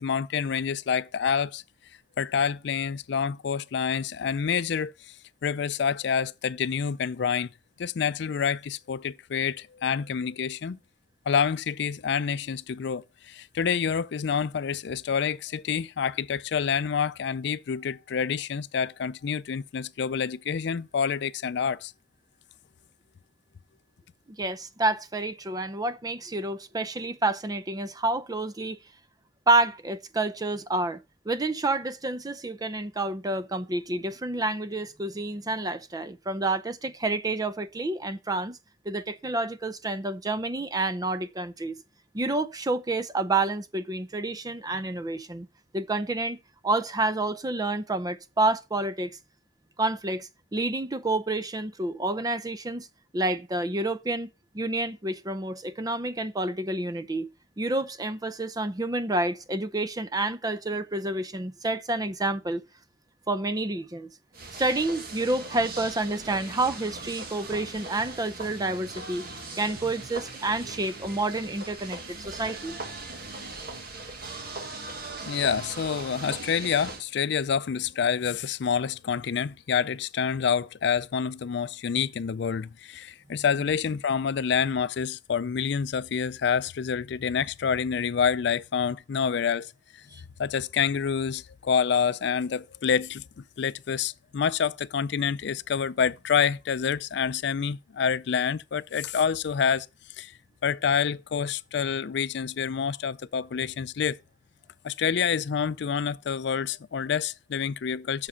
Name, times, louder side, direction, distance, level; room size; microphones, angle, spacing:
voice 1, 0.0-1.6 2.2-5.1 5.4-7.5 7.8-10.8 11.3-21.9 75.3-99.9 100.2-100.3 100.6-104.2 104.8-108.3, left 7 dB, 65° left, 0.4 m, -27 dB
voice 2, 24.4-28.8 29.5-31.0 31.3-38.6 38.9-41.8 42.1-45.5 45.7-46.4 46.6-49.1 49.8-52.9 53.1-57.3 57.6-62.6 63.3-64.1 64.6-69.2 69.6-72.7, right 2 dB, 20° right, 0.5 m, -29 dB
sound 1, 64.3-77.0, right 3 dB, 55° right, 1.7 m, -39 dB
7.5 x 6.7 x 5.5 m
head